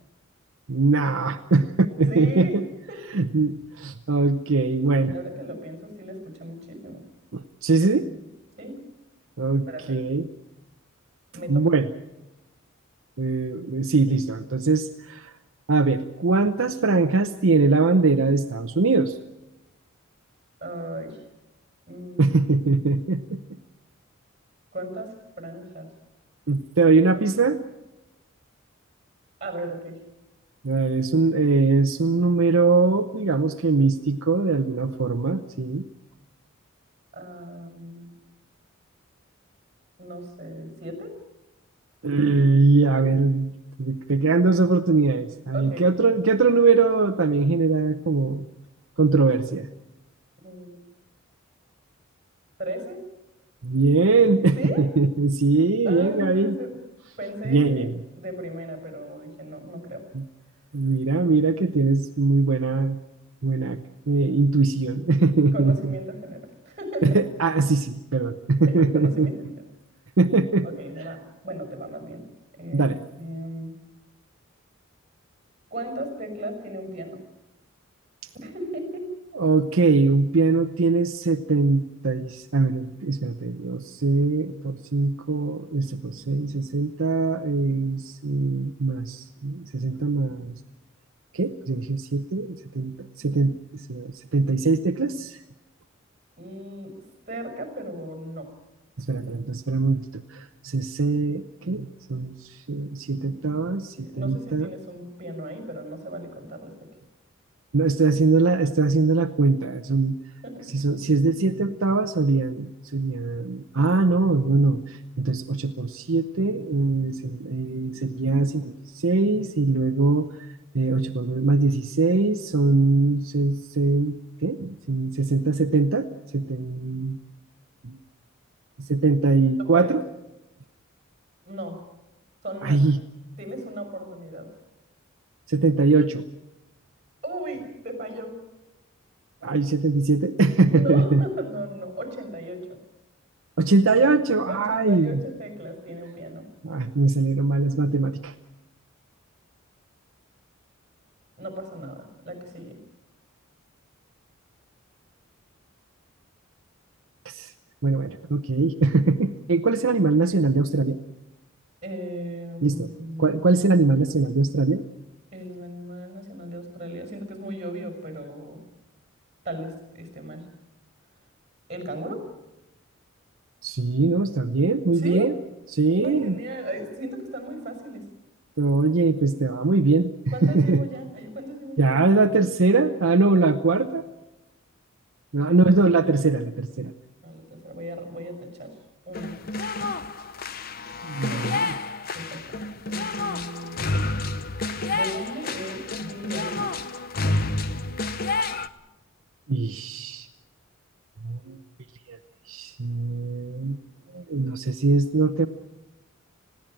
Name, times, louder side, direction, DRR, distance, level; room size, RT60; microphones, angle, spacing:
voice 1, 0.7-2.6 3.1-5.1 7.3-8.1 9.4-10.3 11.5-11.9 13.2-15.3 15.7-19.2 22.2-23.6 26.5-27.6 30.6-35.9 42.0-43.5 43.8-48.5 49.0-49.7 53.6-56.5 57.4-58.0 60.1-60.2 60.7-63.0 63.4-66.0 67.0-69.3 70.2-70.7 72.7-73.0 79.3-90.5 91.3-93.6 93.9-95.4 99.0-104.7 107.7-110.2 110.7-120.3 120.7-126.1 126.3-127.2 127.8-128.0 128.8-130.0 132.6-133.0 135.5-136.3 139.4-141.2 143.6-145.2 146.6-148.3 157.3-157.5 157.8-161.0 162.6-162.9 163.2-164.8 173.6-175.3 175.7-176.4 178.6-180.8 181.8-184.0 185.3-186.9 191.0-191.7 199.5-200.3 201.2-201.6 202.1-202.2 202.5-203.8 204.1-205.5, right 3 dB, 75° right, 7 dB, 0.8 m, -22 dB
voice 2, 2.1-2.6 2.9-3.0 5.1-7.0 8.6-8.8 9.7-10.0 11.3-11.6 20.6-21.2 21.9-23.0 24.7-25.9 27.1-27.2 29.4-30.0 37.1-38.1 40.0-41.2 42.8-42.9 45.5-45.9 50.4-50.9 52.6-53.0 54.6-54.8 55.8-56.7 57.2-57.9 58.2-60.0 65.5-67.2 68.7-69.4 70.6-72.2 72.5-72.9 73.2-73.8 75.7-77.2 78.3-79.1 96.4-98.5 104.0-106.9 110.4-110.7 129.6-129.9 131.4-131.8 132.4-132.8 133.4-134.5 137.2-138.3 140.7-142.8 144.5-146.5 151.4-152.8 161.8-163.4 165.3-168.6 169.4-170.5 171.7-172.2 175.0-175.3 175.9-178.0 180.3-181.9 185.3-185.6 187.2-188.7 189.1-189.3 189.8-189.9 191.3-191.5 192.1-193.8 194.9-196.9, right 1 dB, 35° right, 6 dB, 5.8 m, -35 dB
sound 1, 189.1-198.7, left 2 dB, 45° left, 0.8 m, -29 dB
21.0 x 15.5 x 9.0 m, 0.94 s
head